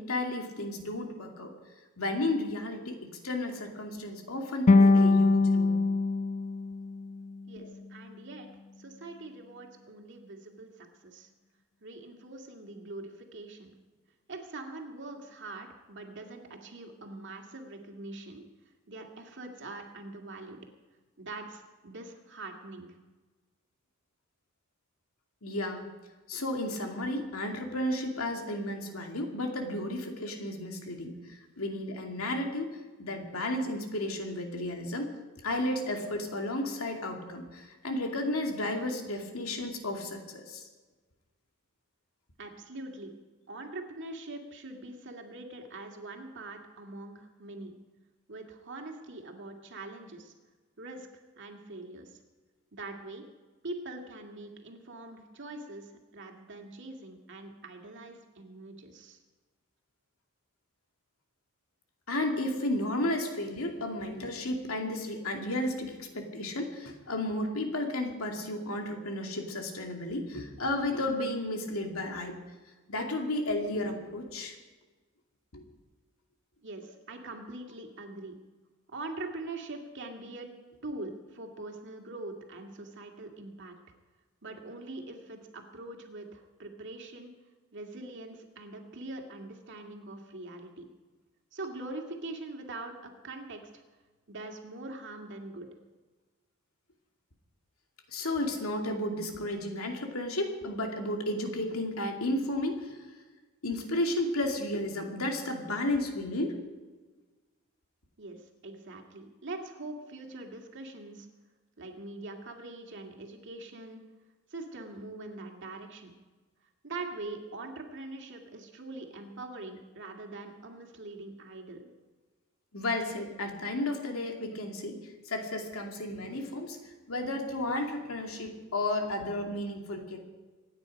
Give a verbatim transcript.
entirely if things don't work out, when in reality, external circumstances often play a huge role. Yes, and yet society rewards only visible success, reinforcing the glorification. If someone works hard but doesn't achieve a massive recognition, their efforts are undervalued. That's disheartening. Yeah, so in summary, entrepreneurship has immense value, but the glorification is misleading. We need a narrative that balances inspiration with realism, highlights efforts alongside outcome, and recognizes diverse definitions of success. Absolutely. Entrepreneurship should be celebrated as one path among many, with honesty about challenges, risk, and failures. That way, people can make informed choices rather than chasing and idealized images. And if we normalize failure, a mentorship, and this re- unrealistic expectation, uh, more people can pursue entrepreneurship sustainably uh, without being misled by hype. That would be a healthier approach. Yes, I completely agree. Entrepreneurship can be a tool for personal growth and societal impact, but only if it's approached with preparation, resilience, and a clear understanding of reality. So, glorification without a context does more harm than good. So it's not about discouraging entrepreneurship, but about educating and informing. Inspiration plus realism. That's the balance we need. Yes, exactly. Let's hope future discussions like media coverage and education system move in that direction. That way, entrepreneurship is truly empowering rather than a misleading idol. Well said. At the end of the day, we can see success comes in many forms, whether through entrepreneurship or other meaningful gift.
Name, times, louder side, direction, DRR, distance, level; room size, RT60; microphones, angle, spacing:
voice 1, 0.0-1.5 2.0-5.8 7.6-7.7 25.4-25.9 26.3-32.7 33.0-35.1 35.4-40.6 62.1-72.4 72.9-74.6 75.5-75.6 98.1-103.0 103.6-106.6 122.7-125.0 125.2-130.2, left 1 dB, 85° left, 2 dB, 2.6 m, -33 dB
sound 1, 4.7-7.8, left 3 dB, 35° left, 0.4 m, -23 dB
voice 2, 7.5-8.5 8.8-11.3 11.8-13.8 14.3-18.4 18.9-20.6 21.2-22.9 42.4-43.1 43.5-47.7 48.3-50.3 50.8-51.1 51.4-52.2 52.7-53.2 53.6-59.2 76.6-78.3 78.9-80.5 80.8-83.8 84.4-87.3 87.7-90.9 91.5-93.8 94.3-95.7 108.2-111.3 111.8-114.0 114.5-116.1 116.8-121.9, right 2 dB, 60° right, 3 dB, 2.1 m, -43 dB
25.5 x 9.6 x 5.2 m, 1.3 s
head